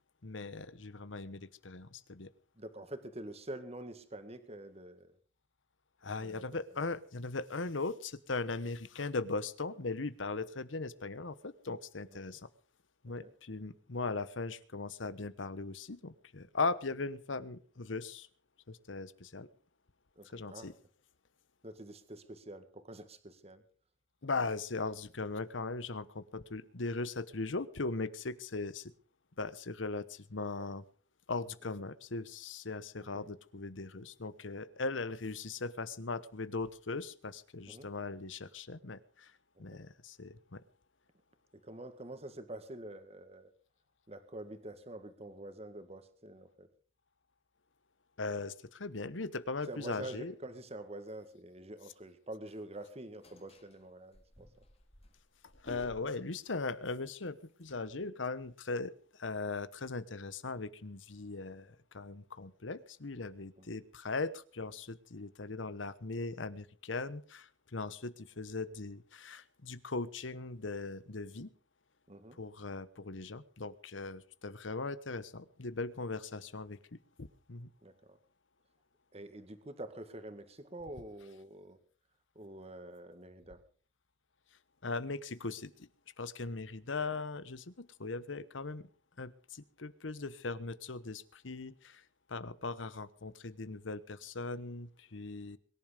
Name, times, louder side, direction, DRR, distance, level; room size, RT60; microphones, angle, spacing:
voice 1, 0.2-2.3 6.0-12.5 13.0-18.3 18.7-19.5 20.3-20.7 24.2-28.9 29.4-30.8 31.3-40.6 48.2-50.4 55.5-71.5 72.3-77.7 84.8-85.9 86.2-88.9 89.2-95.6, left 3 dB, 90° left, 16 dB, 1.1 m, -39 dB
voice 2, 2.6-5.1 6.2-6.6 12.3-12.4 13.2-13.3 20.2-20.7 21.6-23.6 33.0-33.3 37.7-37.9 39.6-39.8 41.6-43.5 44.1-46.7 49.7-54.6 63.6-63.7 72.1-72.4 77.8-78.2 79.1-81.8 82.4-83.6, right 1 dB, 35° right, 9 dB, 1.9 m, -47 dB
sink running, 52.5-52.6 53.2-56.5 56.9-57.6, left 1 dB, 35° left, 2.2 m, -55 dB
23.0 x 11.0 x 5.2 m, 0.43 s
head